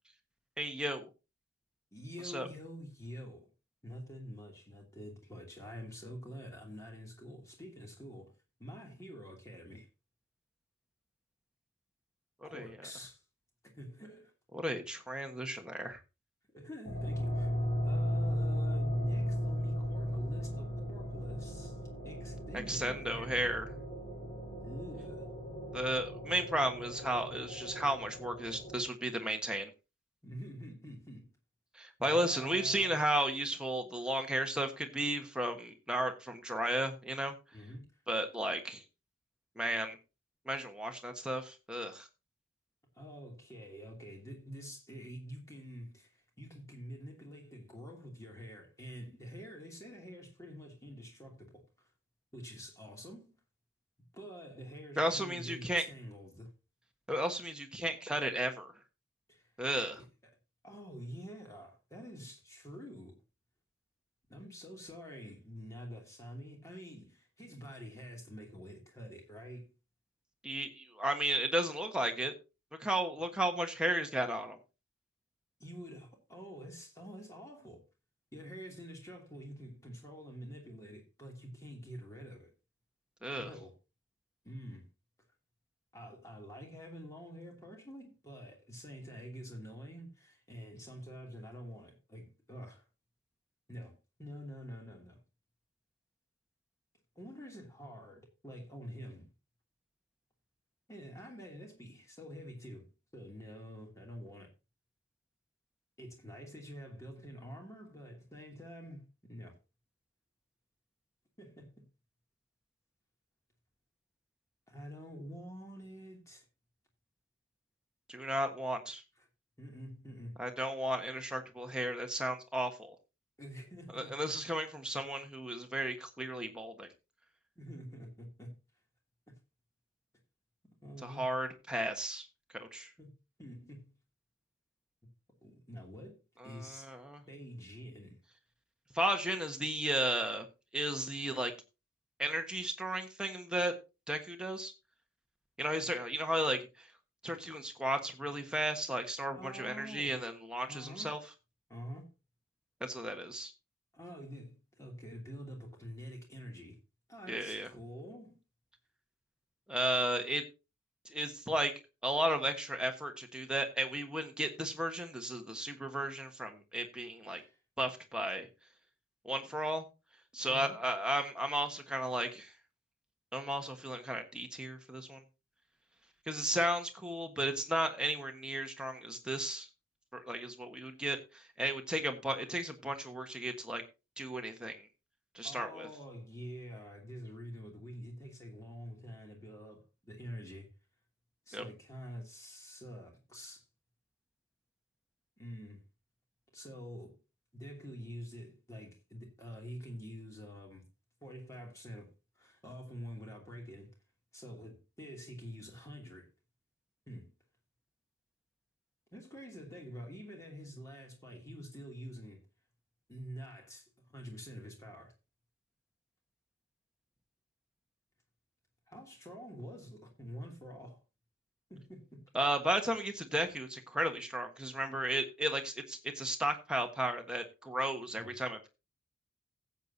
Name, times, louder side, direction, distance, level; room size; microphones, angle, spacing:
voice 1, 0.6-1.1 2.2-2.5 12.4-12.7 14.5-16.0 22.5-23.7 25.7-29.7 31.7-37.3 38.1-38.8 39.6-40.0 40.4-42.1 55.0-55.9 57.1-58.7 59.6-60.0 70.4-72.3 72.8-74.6 83.2-83.5 118.1-119.0 120.4-122.9 123.9-126.9 131.0-132.3 132.5-132.9 136.4-137.2 138.9-140.5 140.7-141.5 142.2-143.7 144.1-144.7 145.6-146.9 147.2-151.2 152.8-153.5 157.3-157.7 159.7-160.4 161.0-161.7 162.0-167.4 167.8-168.5 169.2-169.8 170.3-172.5 173.3-175.2 176.3-179.7 180.1-183.8 184.2-184.8 185.3-185.9 191.5-191.6 222.3-228.7, right 1 dB, 5° right, 1.3 m, -34 dB
voice 2, 1.9-3.5 3.8-8.3 8.6-9.9 12.4-13.2 13.7-14.3 16.5-21.8 22.0-23.6 24.6-25.3 30.2-31.3 32.0-33.0 37.5-37.9 42.9-51.6 52.3-53.4 54.1-56.5 59.3-59.5 59.9-60.0 60.6-63.2 64.3-69.7 75.6-77.8 78.3-82.5 83.4-83.7 84.4-84.9 85.9-92.8 93.7-95.2 97.1-99.3 100.9-104.5 106.0-109.6 111.4-111.7 114.7-116.4 119.6-120.4 123.4-124.4 127.6-128.6 130.8-131.3 133.0-133.1 133.4-133.9 135.4-137.0 137.3-138.2 149.3-150.2 150.7-151.2 151.7-152.1 153.9-156.8 157.1-158.4 167.3-167.6 170.4-170.8 185.4-190.7 191.5-193.6 195.4-195.8 196.5-197.2 197.5-200.9 201.2-203.9 204.3-206.3 207.1-207.3 209.1-212.4 213.1-215.1 218.9-221.0 221.7-222.2 228.1-228.4, equal, 15° left, 2.9 m, -47 dB
sound 1, 16.8-28.8, equal, 30° left, 2.9 m, -36 dB
16.0 x 8.2 x 2.8 m
head